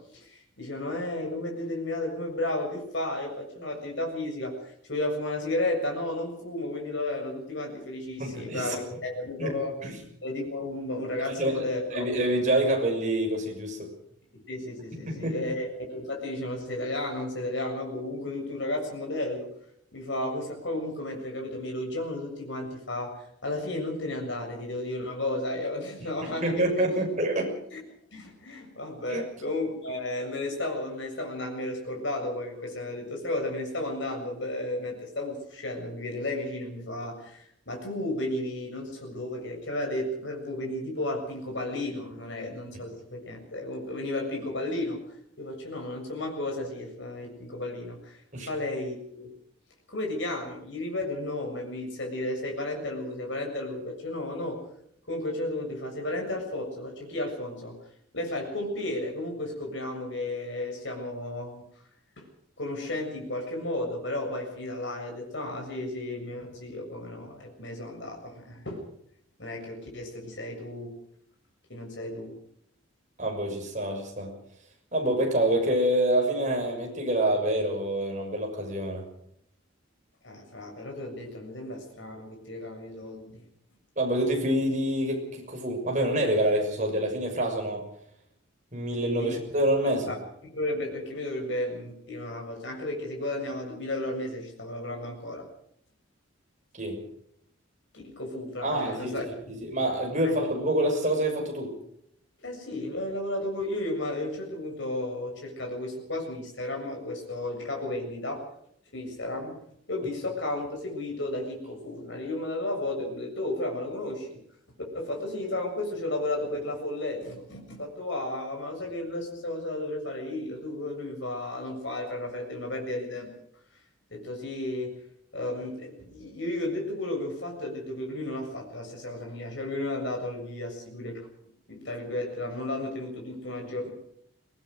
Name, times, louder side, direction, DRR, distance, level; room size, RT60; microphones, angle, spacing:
voice 1, 0.0-9.8 10.2-12.0 14.3-19.5 19.9-26.6 26.9-27.0 27.7-27.8 28.1-45.0 45.4-49.3 49.9-54.6 55.1-57.7 58.1-61.6 62.2-62.3 62.6-68.8 69.4-71.0 71.7-72.3 80.2-83.4 89.2-89.3 90.0-90.2 90.5-95.5 97.9-99.6 100.2-100.4 102.4-108.5 108.9-109.6 109.9-114.4 114.9-123.3 124.1-125.0 125.3-131.2 131.7-133.9, left 1 dB, 55° left, 2 dB, 7.4 m, -33 dB
voice 2, 8.2-8.7 9.4-9.6 9.8-9.9 11.3-11.6 11.9-13.9 14.9-15.4 26.2-27.5 29.1-29.2 48.3-48.5 73.2-74.3 74.9-79.0 84.0-87.8 88.7-90.2 96.8-97.0 98.6-101.8, right 1 dB, 35° right, 1 dB, 6.4 m, -27 dB
24.0 x 19.0 x 6.6 m, 0.71 s
head